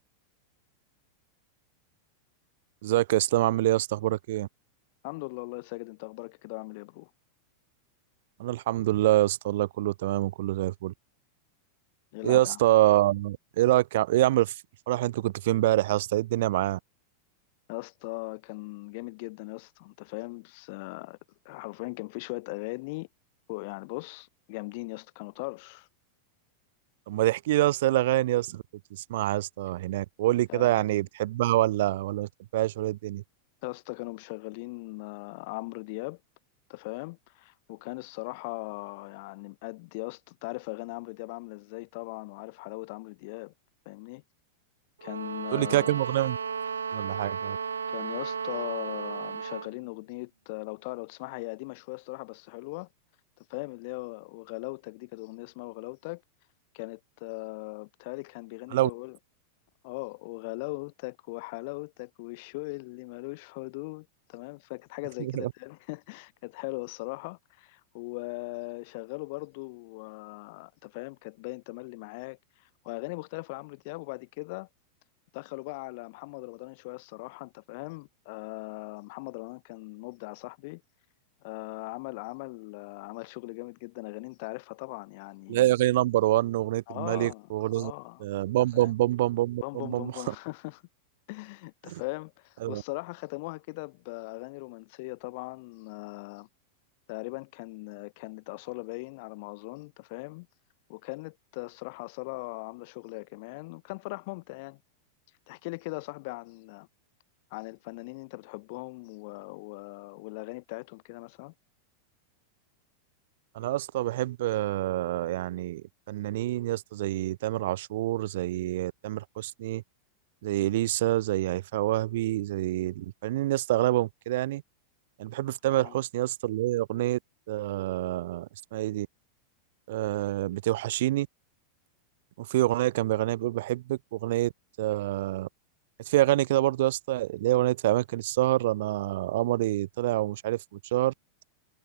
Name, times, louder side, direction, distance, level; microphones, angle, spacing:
voice 1, 2.8-4.5 8.4-10.9 12.2-16.8 27.1-28.6 28.9-33.2 45.5-46.4 46.9-47.6 58.7-58.9 65.2-65.5 85.5-87.9 88.2-90.3 91.9-92.0 92.6-92.8 113.5-119.8 120.4-124.6 125.2-127.2 127.5-129.1 129.9-131.3 132.4-134.5 134.8-135.5 136.0-141.1, right 15 dB, 55° right, 6.0 m, -26 dB
voice 2, 5.0-7.1 12.1-12.6 17.7-21.2 21.4-23.1 23.5-25.9 30.5-30.8 33.6-36.2 36.7-43.5 43.8-44.2 45.0-46.0 47.9-52.9 53.4-56.2 56.7-59.2 59.8-74.7 75.3-80.8 81.4-85.7 86.9-88.2 88.7-88.9 89.6-90.8 91.3-96.5 97.1-100.5 100.9-104.8 105.5-106.9 107.5-111.5 125.7-125.9, left 26 dB, 50° left, 4.5 m, -39 dB
sound 1, 45.0-49.7, right 6 dB, 75° right, 1.3 m, -34 dB
figure-of-eight pair, 90°, 0 cm